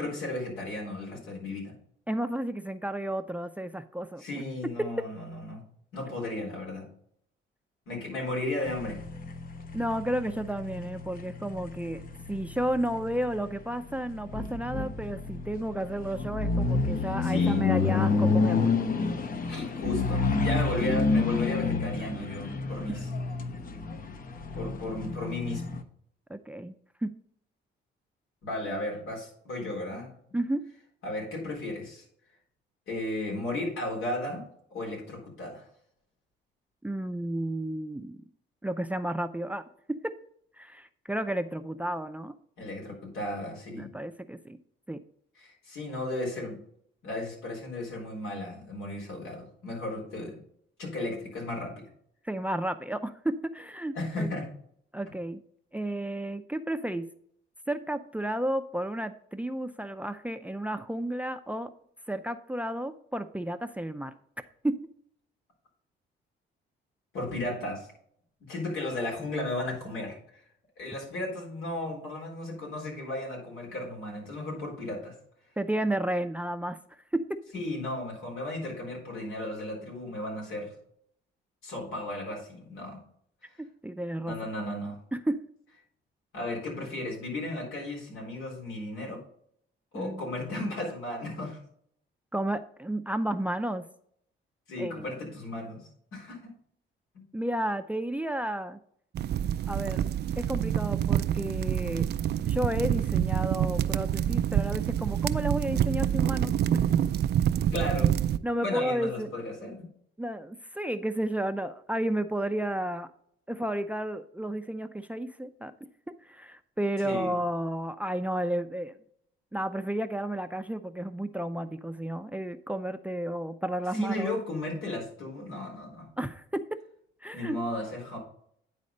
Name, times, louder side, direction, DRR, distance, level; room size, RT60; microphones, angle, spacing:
voice 1, 0.0-1.8 4.2-5.6 5.9-6.9 7.9-9.0 17.2-17.9 19.5-23.1 24.5-25.8 28.4-30.2 31.0-32.0 32.9-35.7 42.6-43.9 45.4-46.6 47.0-50.4 50.8-51.9 53.9-54.5 67.1-67.9 68.5-70.4 70.8-75.1 77.5-80.7 81.6-83.0 84.2-85.0 86.3-89.2 89.9-91.6 94.7-96.5 97.1-97.2 107.7-108.2 108.6-109.9 117.0-117.3 123.9-126.1 127.3-128.2, left 1 dB, 85° left, -1 dB, 3.9 m, -35 dB
voice 2, 2.1-4.2 4.6-5.1 9.7-12.0 12.3-18.7 22.9-23.0 26.3-26.8 27.0-27.1 30.3-30.7 36.8-38.2 38.6-39.6 39.9-40.1 40.6-42.3 43.7-44.6 44.9-45.0 52.2-54.3 54.9-55.4 55.7-57.1 57.7-61.7 62.1-64.1 64.6-64.8 75.6-77.4 83.6-84.3 85.1-85.4 89.9-90.2 92.3-93.9 94.8-95.2 97.3-98.8 99.7-100.0 100.4-102.1 102.5-106.8 108.4-109.3 110.2-113.1 113.5-115.7 116.2-119.0 119.5-124.3 126.2-126.7 127.2-127.6, right 1 dB, 5° right, 10 dB, 0.5 m, -32 dB
sound 1, 8.6-25.8, left 4 dB, 45° left, 0.9 m, -29 dB
sound 2, 99.1-108.4, right 10 dB, 55° right, 0.5 m, -27 dB
9.8 x 4.1 x 5.3 m, 0.66 s
cardioid pair, 90°, 20 cm